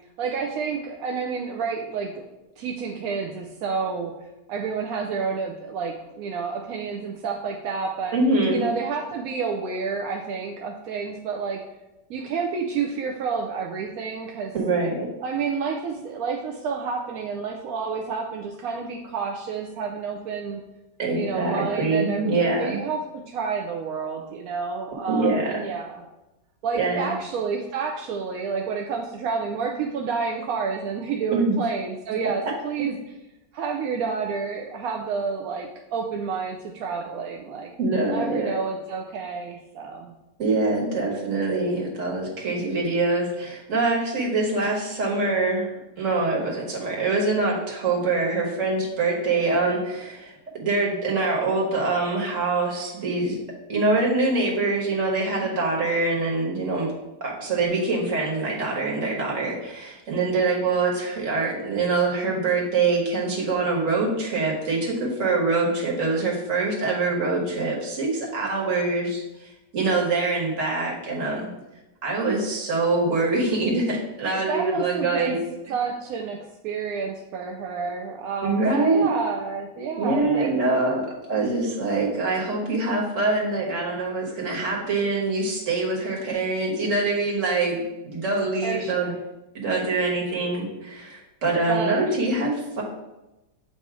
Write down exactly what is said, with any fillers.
Like, I think, and I mean, right, like, teaching kids is so, everyone has their own, like, you know, opinions and stuff like that, but, you know, they Mhm. have to be aware, I think, of things, but, like, you can't be too fearful of everything, 'cause, Right. I mean, life is life is still happening, and life will always happen, just kinda be cautious, have an open, you know, mind and Exactly, everything, but you yeah. have to try the world, you know, um, and Yeah. yeah. Like, Yeah. actually, factually, like, when it comes to traveling, more people die in cars than they do in planes, so yes, please have your daughter have the, like, open mind to traveling, like, No, let her yeah. know it's okay, so Yeah, definitely, with all those crazy videos. No, actually, this last summer no, it wasn't summer, it was in October, her friend's birthday, um, they're in our old, um, house, these you know, we're new neighbors, you know, they had a daughter, and then, you know, uh, so they became friends, my daughter and their daughter, and then they're like, "Well, it's her our you know, her birthday, can she go on a road trip?" They took her for a road trip, it was her first ever road trip, six hours, you know, there and back, and, um, I was so worried, and I was That even the must one have been going such an experience for her, um, so Right. yeah, yeah, Yeah, thank no, I was just like, "I hope you have fun, like, I don't know what's gonna happen, you stay with her parents," you know what I mean? Like, don't For leave, don't sure. don't do anything, but, um, no, But she had fu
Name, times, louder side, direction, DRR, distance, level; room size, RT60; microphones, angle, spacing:
voice 1, 0.2-2.2 2.6-4.1 4.5-8.2 8.5-11.6 12.1-14.5 15.2-20.6 21.1-26.0 26.6-33.2 33.5-37.7 38.1-40.1 74.3-75.4 75.7-76.4 76.6-80.6 88.6-89.1 91.7-92.0, right 5 dB, 70° right, 1 dB, 0.9 m, -29 dB
voice 2, 8.1-8.6 14.5-15.0 21.0-22.8 25.1-25.6 26.8-27.1 31.3-31.6 37.8-38.5 40.4-53.4 53.7-56.9 57.2-71.5 72.0-75.4 78.4-79.1 80.0-89.1 89.5-92.8, right 3 dB, 50° right, -2 dB, 1.7 m, -24 dB
8.0 x 2.8 x 4.7 m, 0.99 s
omnidirectional pair, 1.8 m